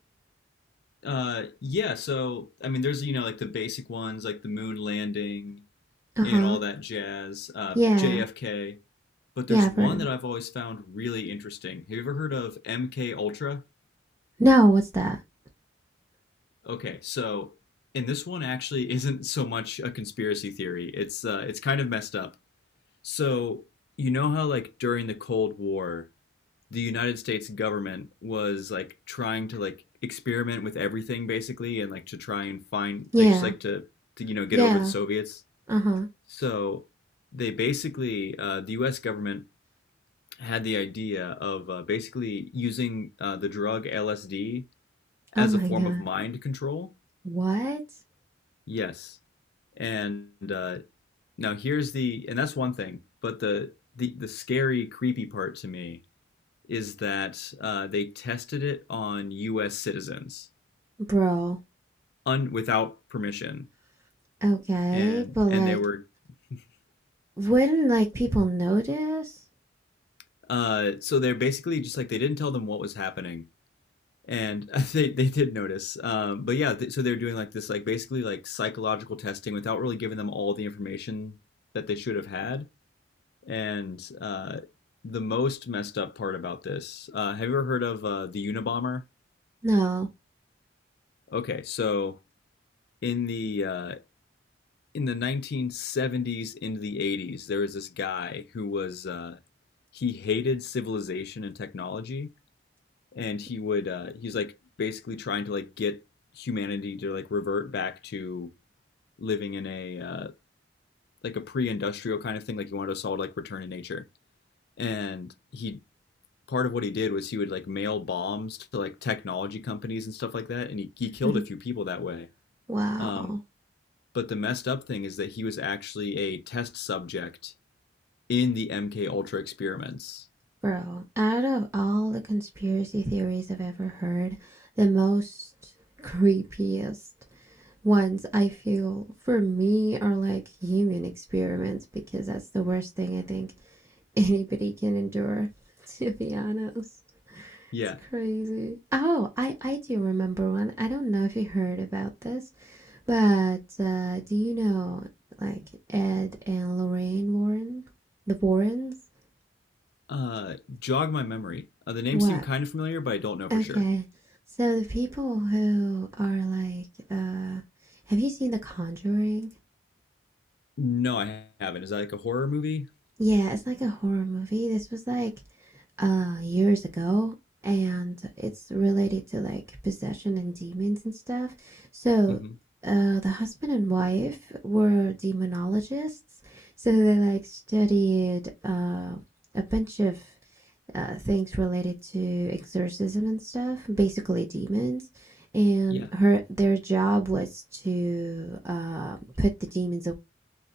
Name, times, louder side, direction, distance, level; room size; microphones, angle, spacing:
voice 1, 1.0-5.6 6.2-8.8 9.4-13.6 16.6-17.5 17.9-22.4 23.0-23.6 24.0-26.1 26.7-33.9 34.2-35.4 36.3-36.8 37.3-39.4 40.4-44.7 45.4-46.9 48.7-49.2 49.8-50.9 51.4-56.0 56.7-60.5 62.3-63.7 64.9-66.0 66.5-66.6 70.5-73.5 74.3-81.4 81.7-82.7 83.4-84.7 85.0-89.0 91.3-92.2 93.0-94.0 94.9-99.4 99.9-102.3 103.1-106.0 106.3-108.5 109.2-110.3 111.2-114.1 114.8-115.8 116.5-122.3 123.0-123.4 124.1-127.5 128.3-130.3 147.7-148.0 160.1-163.8 170.8-172.9 182.3-182.5 195.9-196.1, left 5 dB, 60° left, 0.4 m, -30 dB
voice 2, 6.2-6.6 7.7-8.2 9.5-10.1 14.4-15.2 33.1-33.5 34.5-34.9 35.7-36.1 45.3-46.0 47.2-47.8 61.1-61.6 64.4-65.8 67.4-69.4 89.6-90.1 121.2-121.4 122.7-123.4 130.6-135.5 136.0-137.0 137.8-141.8 142.1-143.5 144.2-145.5 145.9-146.8 147.3-147.6 148.1-152.4 152.7-155.1 155.4-155.6 155.9-157.8 158.3-158.9 162.1-162.4 163.5-164.0 164.6-167.6 168.1-169.5 173.2-175.3 176.0-177.3 177.6-181.0 181.3-182.4 182.8-184.4 184.6-186.2 186.5-189.2 189.5-190.2 190.9-195.0 195.5-200.1, right 2 dB, 15° right, 0.5 m, -26 dB
6.3 x 2.2 x 2.6 m
head